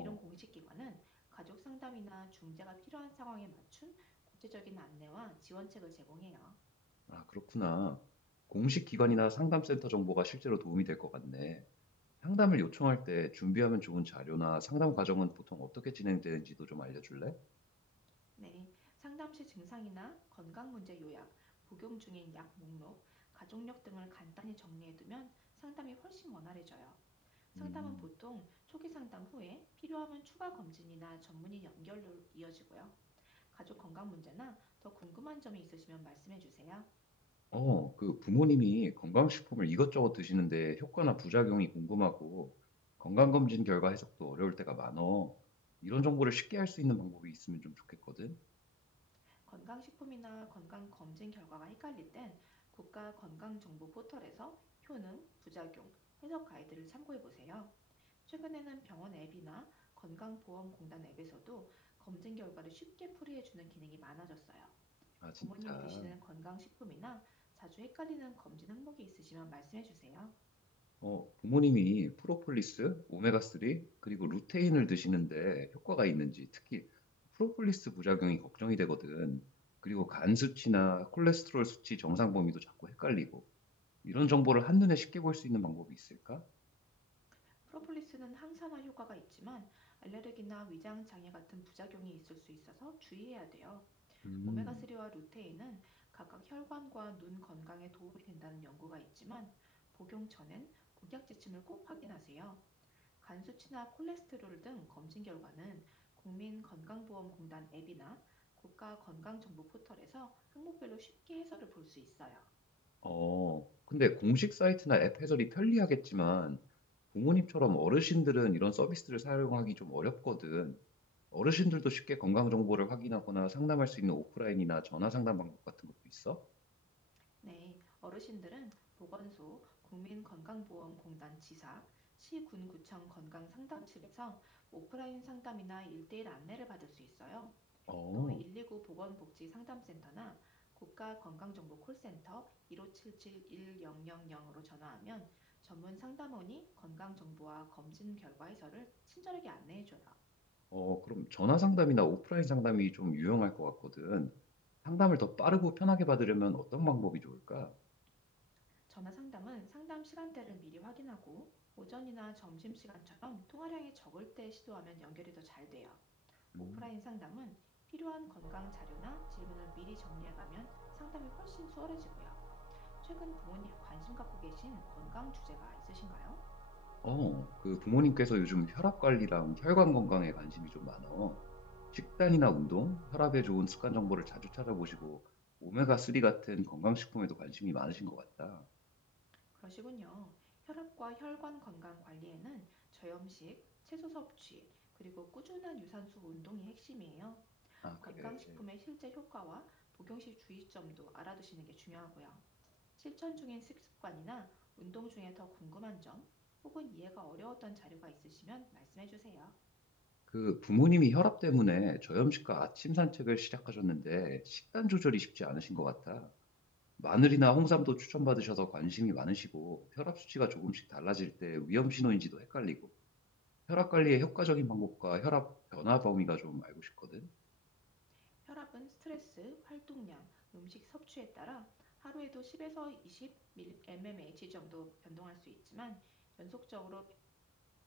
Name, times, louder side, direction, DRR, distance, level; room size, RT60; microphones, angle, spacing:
voice 1, 0.0-4.1 4.4-6.6 18.4-26.9 27.3-32.9 33.2-36.9 49.2-54.6 54.8-55.9 56.2-57.7 58.0-64.7 65.4-70.3 87.4-93.8 94.1-100.8 101.1-102.6 102.9-108.4 108.8-112.5 127.4-137.5 138.1-150.2 158.7-161.5 161.8-166.0 166.3-167.6 167.9-172.4 172.7-176.4 189.5-193.6 193.8-197.4 197.7-202.4 203.0-206.3 206.6-209.5 228.1-237.1, right 1 dB, ahead, -1 dB, 2.8 m, -52 dB
voice 2, 7.1-8.0 8.5-11.6 12.2-17.3 27.6-28.0 37.5-42.5 43.0-45.3 45.8-47.7 48.2-48.3 65.2-65.3 65.7-66.1 71.0-76.8 77.4-79.4 79.8-83.4 84.0-85.9 86.3-86.4 94.2-94.8 113.0-113.6 113.9-116.6 117.1-120.8 121.3-125.5 125.8-126.4 137.9-138.4 150.7-154.3 154.8-157.7 166.5-166.8 177.0-181.4 181.9-185.2 185.6-188.6 197.8-198.3 210.3-216.3 217.0-222.8 223.7-225.5 225.7-226.7 227.1-227.3, left 3 dB, 40° left, 14 dB, 0.8 m, -33 dB
sound 1, 168.4-185.1, right 1 dB, 25° right, 2.6 m, -52 dB
10.5 x 7.0 x 8.4 m, 0.43 s
head